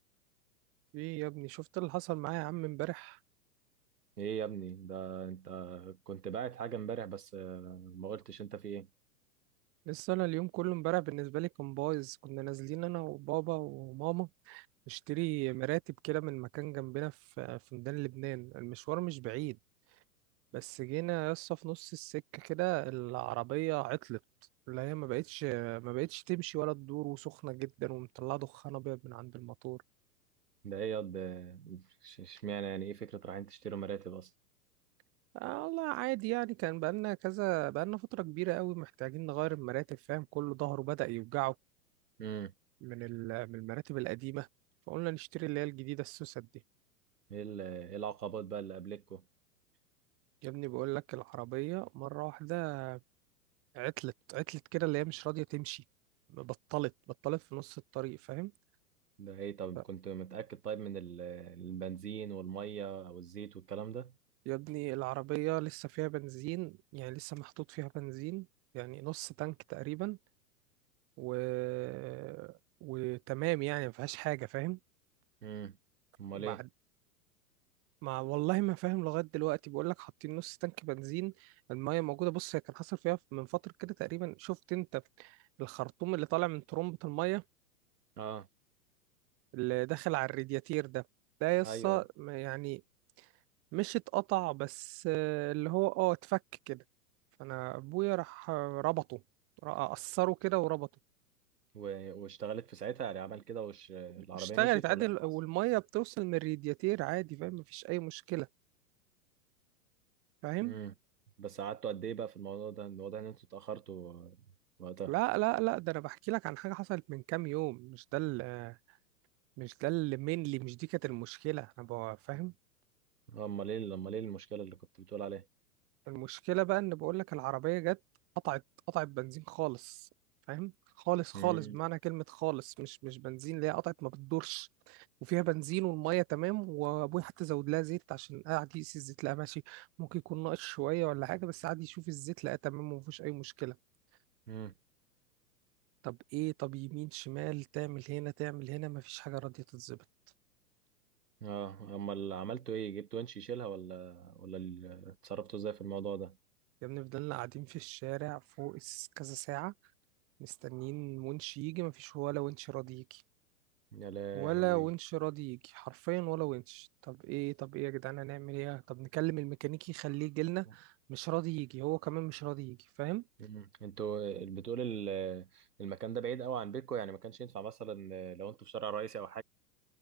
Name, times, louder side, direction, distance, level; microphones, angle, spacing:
voice 1, 0.9-3.2 9.9-19.6 20.5-24.2 24.7-29.8 35.3-41.5 42.8-44.5 44.9-46.5 50.4-53.0 53.7-55.8 56.3-56.9 57.2-58.5 59.8-59.9 64.5-68.5 68.7-70.2 71.2-72.5 72.8-74.8 76.3-76.7 78.0-87.4 89.5-91.0 91.4-92.8 93.7-96.4 96.7-96.8 97.4-99.2 99.6-100.9 104.3-108.5 110.4-110.8 115.0-118.8 119.6-122.5 126.1-128.0 128.4-128.6 128.9-130.0 130.5-130.7 131.1-143.7 146.0-150.0 156.8-159.7 160.4-163.2 164.3-173.2, right 24 dB, 30° right, 0.9 m, -36 dB
voice 2, 4.2-8.9 30.6-34.3 42.2-42.5 47.3-49.2 59.2-64.1 75.4-75.8 76.2-76.6 88.2-88.5 91.6-92.0 101.7-105.1 110.6-110.9 111.4-114.4 114.8-115.1 123.3-125.5 131.3-131.8 144.5-144.7 151.4-156.4 163.9-164.9 173.4-179.4, right 8 dB, 75° right, 2.0 m, -40 dB
figure-of-eight pair, 105°, 47 cm